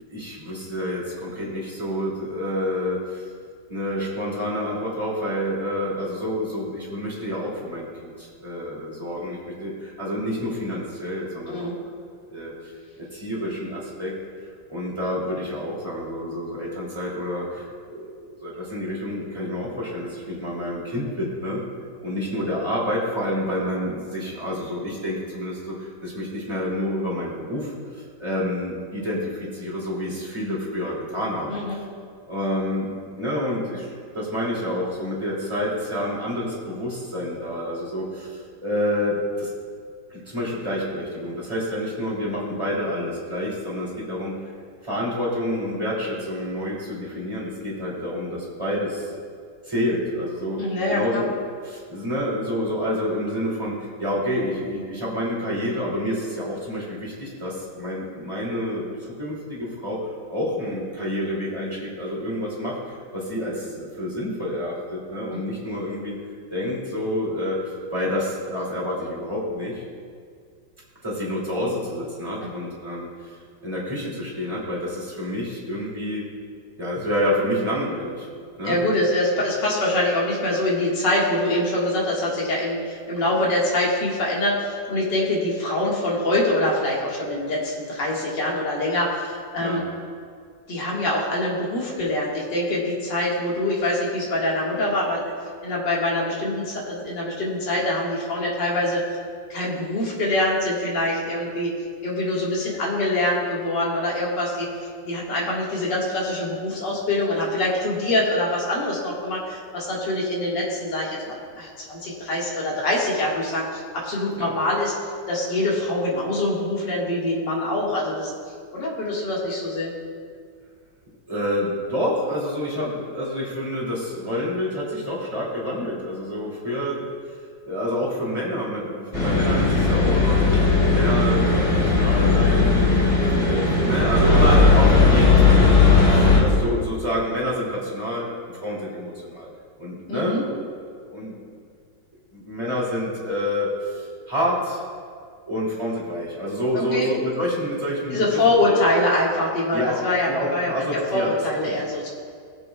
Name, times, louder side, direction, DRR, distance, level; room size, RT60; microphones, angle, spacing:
voice 1, 0.0-3.3 3.7-11.7 12.3-12.7 13.0-14.1 14.7-21.6 22.0-31.8 32.3-32.9 33.2-39.5 40.1-44.4 44.8-49.1 49.6-51.3 51.6-60.0 60.3-66.2 66.5-69.8 71.0-73.3 73.6-76.3 76.8-78.3 78.6-78.8 89.6-89.8 114.4-114.5 121.3-127.4 127.7-139.5 139.8-140.7 141.0-141.4 142.3-144.8 145.5-148.4 148.7-148.8 149.7-151.8, left 1 dB, 15° right, -6 dB, 2.6 m, -28 dB
voice 2, 31.5-31.8 50.6-51.2 65.3-65.6 72.4-72.5 78.6-89.8 90.7-95.2 95.6-99.0 99.5-101.7 102.0-104.7 105.0-114.9 115.3-118.3 118.7-119.9 140.1-140.4 146.7-147.1 148.1-150.7 151.1-152.1, left 1 dB, 75° left, -5 dB, 2.5 m, -24 dB
sound 1, 129.1-136.4, left 3 dB, 20° left, 2.5 m, -17 dB
19.0 x 7.4 x 2.3 m, 2.1 s
omnidirectional pair, 1.9 m